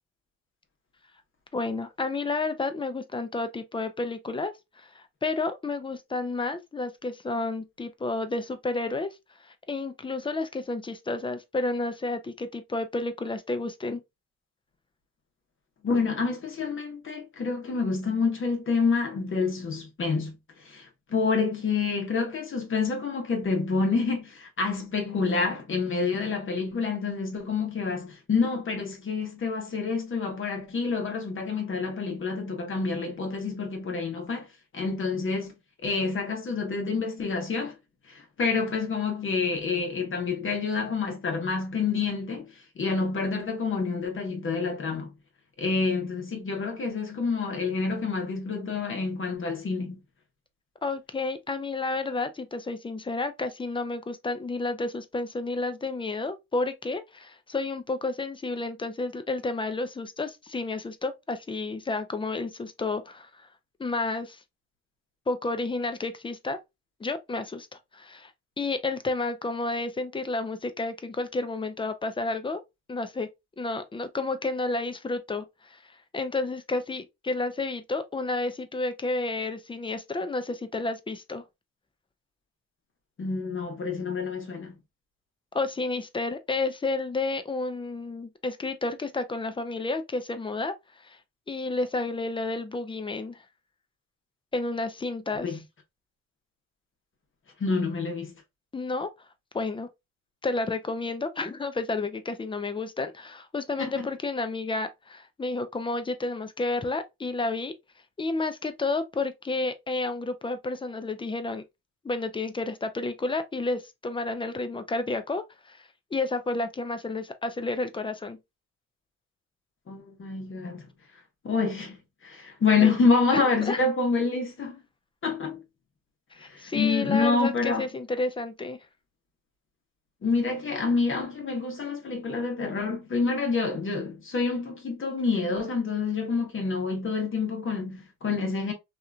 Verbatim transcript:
Bueno, a mí la verdad me gustan todo tipo de películas, pero me gustan más las que son tipo de superhéroes e incluso las que son chistosas, pero no sé a ti qué tipo de películas te gusten. Bueno, a mí especialmente creo que me gusta mucho el tema del suspenso, porque creo que el suspenso como que te pone a especular en medio de la película, entonces tú como que vas, no, pero es que este va a hacer esto y va por aquí, luego resulta que a mitad de la película te toca cambiar la hipótesis porque por ahí no fue, entonces eh, sacas tus dotes de investigación, pero pues como que eh, eh, también te ayuda como a estar más pendiente y a no perderte como ni un detallito de la trama. Eh, entonces sí, yo creo que ese es como el género que más disfruto en cuanto al cine. Ok, a mí la verdad, si te soy sincera, casi no me gustan ni las de suspenso ni las de miedo, porque soy un poco sensible, entonces el tema de los sustos sí me asustó, así sea como el susto más poco original que exista, yo me asusto. Y el tema como de sentir la música de que en cualquier momento va a pasar algo, no sé, no, no, como que no la disfruto. Entonces casi que las evito. Una vez sí tuve que ver Siniestro, no sé si te las has visto. No, por ese nombre no me suena. O Sinister es el de un escritor que está con la familia, que se muda y le sale la del Boogeyman en unas Ve, cintas. no, no me lo he visto. No, bueno, te la recomiendo, a pesar de que casi no me gustan, justamente porque una amiga me dijo como, oye, tenemos que verla y la vi, y más que todo porque eh, a un grupo de personas les dijeron, bueno, tienen que ver esta película y les tomaron el ritmo cardíaco y esa fue la que más se les aceleró el corazón. Oh my God. Uy, bueno, vamos a ver si la pongo en listo. Sí, la No, verdad que sí es pero interesante. mira que a mí, aunque me gustan las películas de terror, primero yo, yo soy un poquito miedosa, entonces yo como que no voy todo el tiempo con, con ese género.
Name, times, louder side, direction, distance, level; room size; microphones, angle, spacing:
voice 1, 1.5-9.1 9.4-14.0 50.8-63.3 63.8-64.4 65.3-66.6 67.0-68.3 68.6-72.6 72.9-73.3 73.6-75.8 76.1-81.4 85.5-90.7 91.0-91.2 91.5-93.4 94.5-95.5 98.7-99.1 99.5-99.9 100.4-107.7 108.2-111.6 112.0-115.8 116.1-118.4 122.8-123.0 123.3-123.8 126.3-128.8, left 3 dB, 15° left, 0.4 m, -31 dB
voice 2, 15.8-34.5 34.7-35.5 35.8-37.8 38.1-45.1 45.6-50.0 83.2-84.8 95.4-95.6 97.6-98.3 103.8-104.1 119.9-120.9 121.4-124.8 125.2-125.6 126.4-127.8 130.2-138.7, left 4 dB, 40° left, 1.1 m, -28 dB
2.8 x 2.5 x 2.2 m
cardioid pair, 90°, 30 cm